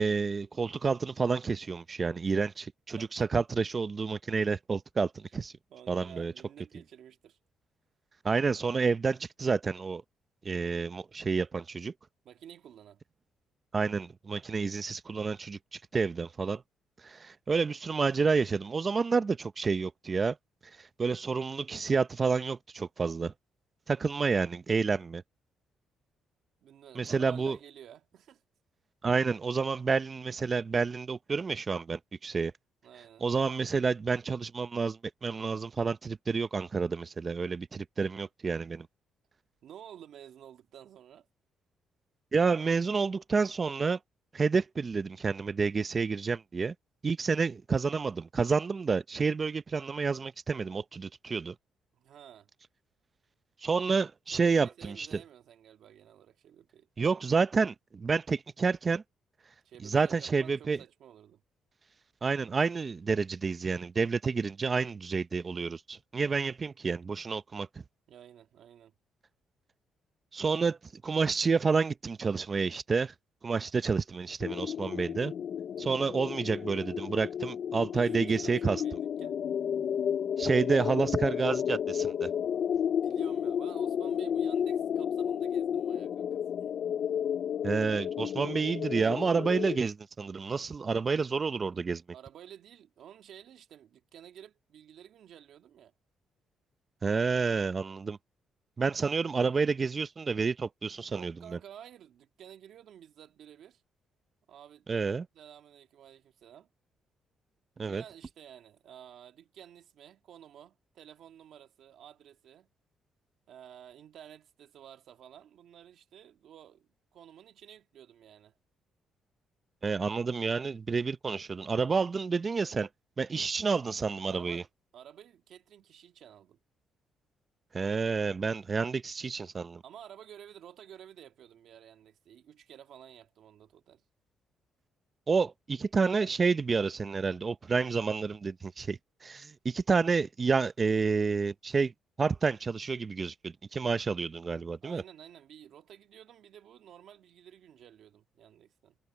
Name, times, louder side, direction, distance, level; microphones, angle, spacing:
voice 1, 0.0-5.5 5.9-6.3 8.2-10.0 10.4-11.9 13.7-16.6 17.0-20.4 20.8-23.3 23.9-25.2 27.0-27.6 29.0-32.5 33.2-38.9 42.3-44.0 44.3-46.7 47.0-51.5 53.6-55.1 57.0-59.0 59.8-60.8 62.2-67.7 70.3-73.1 73.4-75.3 75.9-78.8 80.4-82.3 87.6-92.0 97.0-98.2 98.8-101.6 104.9-105.3 107.8-108.0 119.8-122.9 123.2-124.6 127.7-129.8 135.3-141.9 142.2-145.0, right 4 dB, 35° right, 0.6 m, -29 dB
voice 2, 3.0-3.3 5.7-7.4 12.2-13.0 26.6-28.4 32.8-33.3 39.6-41.3 51.9-52.5 54.3-56.9 59.6-61.4 68.1-68.9 75.7-75.9 77.8-79.4 83.0-86.7 92.1-95.9 101.1-103.8 104.5-104.9 105.3-106.7 107.8-112.7 113.5-118.5 124.3-124.7 124.9-126.6 129.8-134.0 144.8-149.0, right 10 dB, 70° right, 2.0 m, -52 dB
sound 1, 74.4-89.8, left 8 dB, 60° left, 0.4 m, -32 dB
cardioid pair, 90°, 0 cm